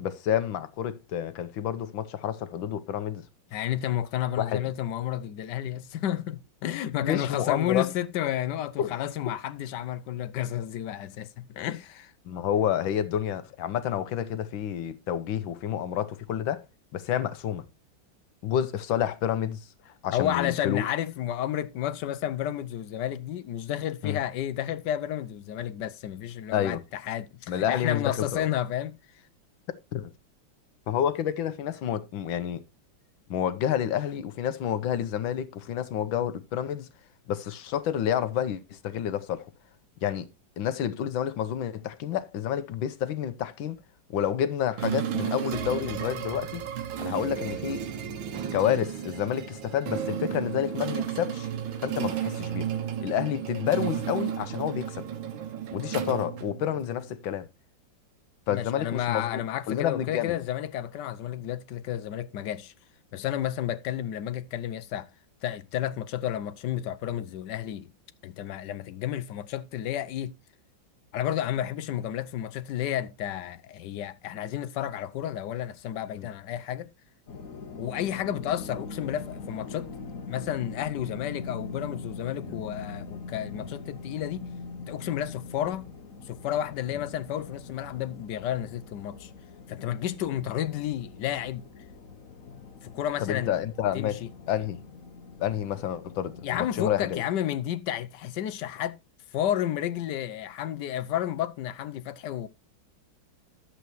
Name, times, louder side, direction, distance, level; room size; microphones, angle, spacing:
voice 1, 0.0-3.2 4.4-4.6 7.0-7.9 8.8-8.9 12.3-16.6 16.9-17.6 18.4-20.9 24.0-24.2 26.5-26.8 27.5-28.5 29.9-30.1 30.9-32.6 33.3-36.9 37.3-39.5 40.0-40.3 40.6-43.8 44.1-46.6 47.0-47.8 48.5-51.5 51.8-52.7 53.0-55.1 55.7-57.5 58.5-60.4 76.1-76.3 82.5-82.6 93.2-94.2 94.5-94.8 95.4-97.2, left 10 dB, 85° left, 1.6 m, -29 dB
voice 2, 3.5-12.1 20.1-29.0 58.5-62.7 63.1-65.1 65.4-67.9 68.2-70.4 71.1-76.9 77.8-79.9 80.3-84.5 84.9-85.9 86.2-89.3 89.7-91.7 92.8-93.5 93.9-94.3 96.4-99.0 99.3-102.5, left 11 dB, 70° left, 1.2 m, -31 dB
sound 1, 44.8-57.1, right 9 dB, 90° right, 1.9 m, -33 dB
sound 2, 77.3-96.9, left 4 dB, 50° left, 1.2 m, -42 dB
11.5 x 7.6 x 3.1 m
omnidirectional pair, 2.1 m